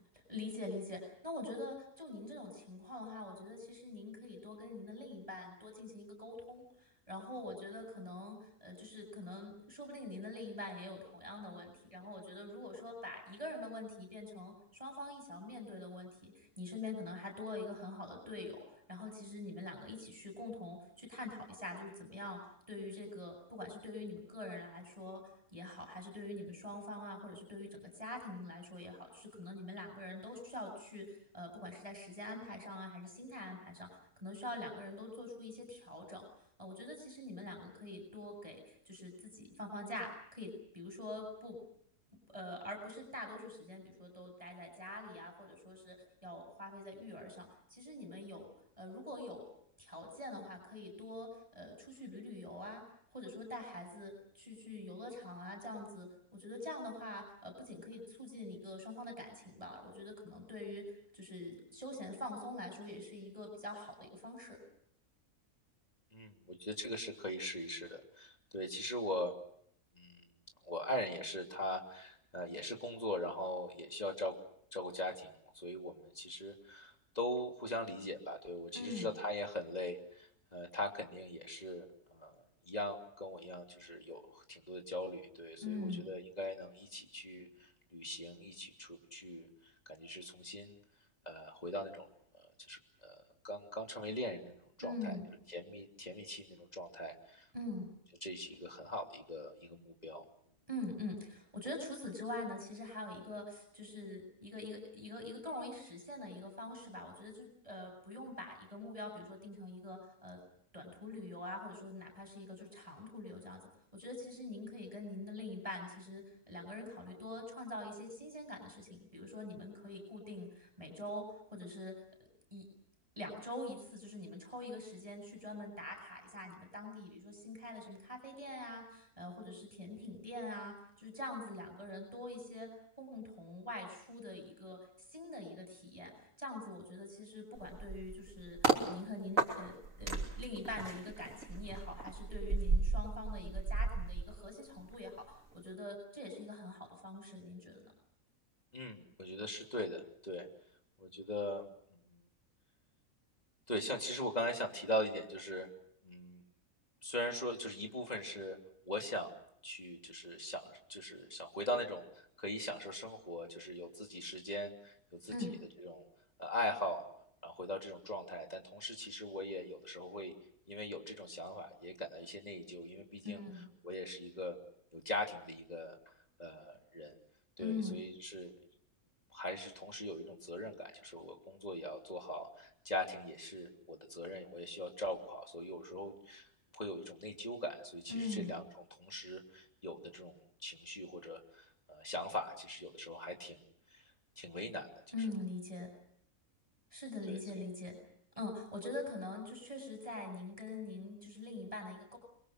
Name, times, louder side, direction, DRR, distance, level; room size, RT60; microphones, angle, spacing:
voice 1, 0.1-14.5 14.8-18.6 18.9-22.4 22.7-25.2 25.5-36.2 36.6-41.6 42.3-45.9 46.2-48.5 48.8-49.4 49.8-52.8 53.1-64.6 78.7-79.2 85.6-86.1 94.8-95.3 97.5-97.9 100.7-110.4 110.7-113.6 113.9-122.0 122.5-122.6 123.2-132.7 133.0-134.8 135.1-147.9 165.3-165.5 173.2-173.7 177.6-178.0 188.1-188.5 195.1-195.9 196.9-198.0 198.4-202.2, left 2 dB, 20° right, 2 dB, 7.5 m, -45 dB
voice 2, 66.1-69.3 69.9-70.3 70.7-74.4 74.7-82.4 82.7-89.5 89.9-90.8 91.3-92.1 92.7-93.2 93.4-95.1 95.5-97.5 98.2-100.2 148.7-150.5 151.0-151.6 151.9-152.2 153.7-155.7 156.0-156.4 157.0-158.6 158.8-159.3 159.6-162.1 162.4-164.9 165.2-166.0 166.4-167.1 167.4-170.3 170.7-173.4 173.8-174.6 174.9-176.1 176.4-177.2 177.6-178.5 179.3-186.5 186.7-188.6 189.0-193.6 193.9-194.0 194.4-194.9 197.3-197.4, left 1 dB, 25° left, 3 dB, 3.1 m, -41 dB
sound 1, 137.6-138.8 139.4-144.9 145.3-145.5, right 3 dB, 60° right, 3.6 m, -35 dB
29.5 x 23.0 x 6.6 m, 0.69 s
omnidirectional pair, 1.6 m